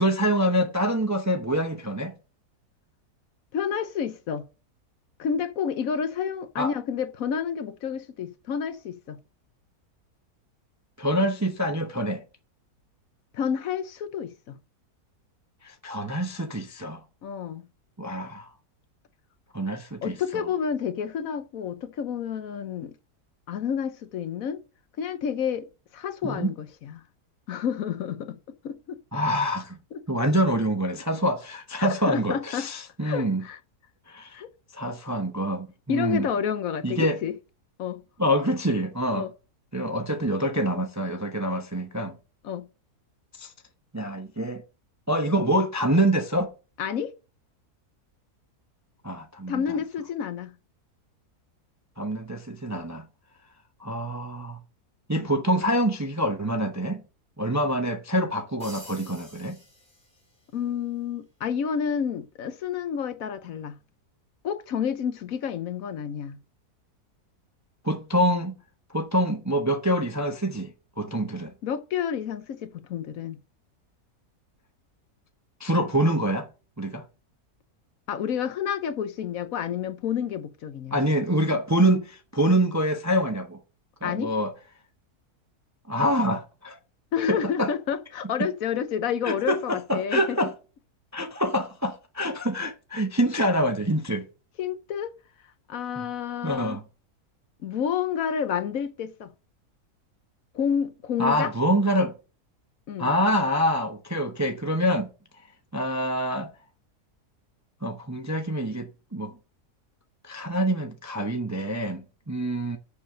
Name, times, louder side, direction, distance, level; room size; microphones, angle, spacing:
voice 1, 0.0-2.1 6.6-6.7 11.0-12.2 15.6-17.0 18.0-18.5 19.5-20.4 26.2-26.5 29.1-29.8 30.1-33.4 34.1-34.4 34.7-36.3 36.8-37.2 38.2-39.3 39.7-42.2 43.4-43.5 43.9-44.6 45.1-46.5 49.0-49.8 52.0-53.1 53.8-54.6 55.1-57.0 57.4-59.6 67.8-68.6 68.9-71.5 75.6-76.5 76.8-77.0 80.9-83.6 84.0-84.5 85.9-86.8 87.3-87.7 89.2-90.5 91.1-94.3 96.0-96.1 96.4-96.8 101.2-102.1 103.0-105.1 105.7-106.5 107.8-109.3 110.2-112.8, equal, 15° right, 0.6 m, -26 dB
voice 2, 3.5-4.5 5.2-9.2 13.3-14.6 17.2-17.6 20.0-22.9 23.5-24.6 25.0-27.0 27.5-29.0 29.9-30.0 31.8-32.7 33.0-33.6 34.3-34.5 35.9-37.4 37.8-38.0 39.1-39.3 42.4-42.7 46.8-47.1 49.5-50.5 60.5-63.8 64.4-66.4 71.6-73.4 78.1-81.0 84.0-84.3 87.1-90.4 94.6-95.1 95.7-96.8 97.6-99.3 100.5-101.5 102.9-103.1, left 7 dB, 65° left, 1.2 m, -29 dB
sound 1, 58.6-60.7, equal, 5° left, 4.1 m, -48 dB
6.9 x 6.4 x 6.5 m
omnidirectional pair, 1.7 m